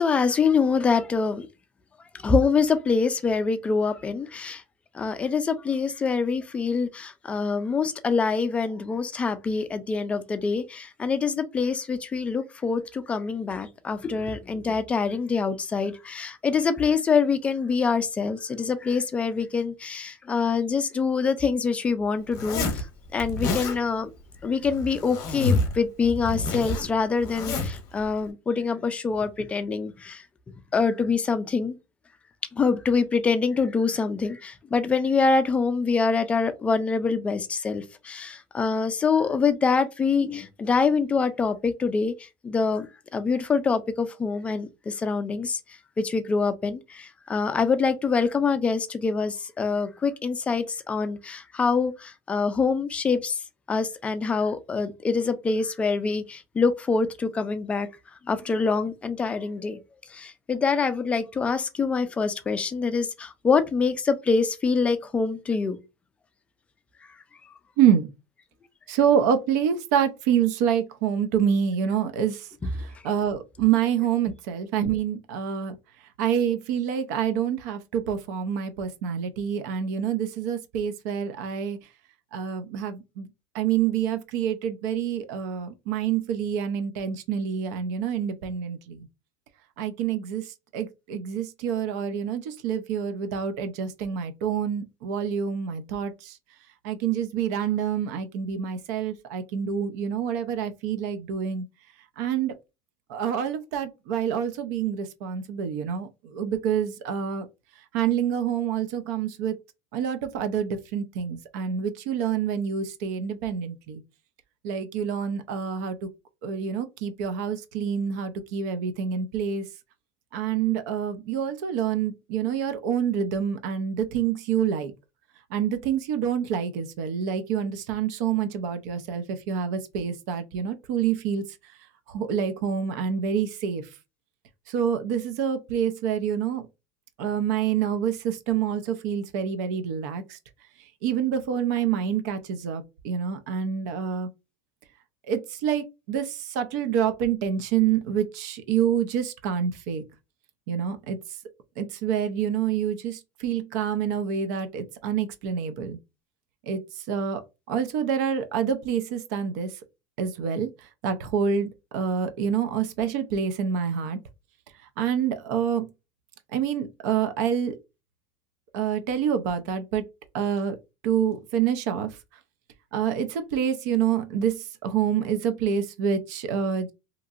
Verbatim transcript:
So as we know that uh, home is a place where we grow up in. Uh, it is a place where we feel uh, most alive and most happy at the end of the day, and it is the place which we look forward to coming back after an entire tiring day outside. It is a place where we can be ourselves. It is a place where we can uh, just do the things which we want to do, and we can uh, we can be okay with being ourselves rather than uh, putting up a show or pretending uh, to be something, or to be pretending to do something. But when we are at home, we are at our vulnerable best self. Uh, so with that, we dive into our topic today, the a beautiful topic of home and the surroundings which we grew up in. uh, I would like to welcome our guest to give us uh, quick insights on how uh, home shapes us, and how uh, it is a place where we look forth to coming back after a long and tiring day. With that, I would like to ask you my first question, that is, what makes a place feel like home to you? Hmm. So a place that feels like home to me, you know, is uh, my home itself. I mean, uh, I feel like I don't have to perform my personality, and you know, this is a space where I uh, have. I mean, we have created very uh, mindfully and intentionally, and you know, independently. I can exist ex- exist here, or you know just live here without adjusting my tone, volume, my thoughts. I can just be random, I can be myself, I can do, you know, whatever I feel like doing. And uh, all of that while also being responsible, you know, because uh, handling a home also comes with a lot of other different things, and which you learn when you stay independently. Like you learn uh, how to uh, you know keep your house clean, how to keep everything in place, and uh, you also learn you know your own rhythm and the things you like and the things you don't like as well. Like you understand so much about yourself if you have a space that you know truly feels ho- like home and very safe. So this is a place where you know uh, my nervous system also feels very very relaxed even before my mind catches up, you know and uh, it's like this subtle drop in tension which you just can't fake. You know, it's it's where you know you just feel calm in a way that it's unexplainable. It's uh, also there are other places than this as well that hold uh, you know a special place in my heart. And uh, I mean uh, I'll uh, tell you about that, but uh, to finish off, uh, it's a place, you know, this home is a place which uh,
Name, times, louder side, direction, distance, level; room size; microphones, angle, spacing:
voice 1, 0.0-1.5 2.2-4.6 4.9-22.9 23.1-24.1 24.4-30.2 30.7-31.8 32.6-42.9 43.1-45.6 46.0-53.4 53.7-57.9 58.3-59.8 60.1-65.8 72.6-72.7, left 5 dB, 15° left, 0.3 m, -25 dB
Zipper (clothing), 22.3-22.8 23.2-23.8 24.6-25.8 26.0-27.8, left 3 dB, 40° left, 0.8 m, -28 dB
voice 2, 67.8-68.1 68.9-72.5 72.8-75.7 76.2-81.8 82.3-83.3 83.5-89.0 89.8-90.5 90.7-96.3 96.8-101.7 102.2-102.5 103.1-107.5 107.9-109.6 109.9-114.0 114.6-116.1 116.4-119.6 120.3-124.9 125.5-131.4 132.1-133.8 134.7-136.7 137.2-140.4 141.0-144.3 145.3-150.0 150.7-151.2 151.8-156.0 156.7-156.8 157.1-157.4 157.7-159.7 160.2-160.7 161.0-164.2 165.0-165.9 166.5-167.7 168.7-170.0 170.3-170.8 171.0-172.1 172.9-176.9, right 8 dB, 70° right, 0.5 m, -27 dB
2.9 x 2.6 x 2.4 m
supercardioid pair, 160°, 9 cm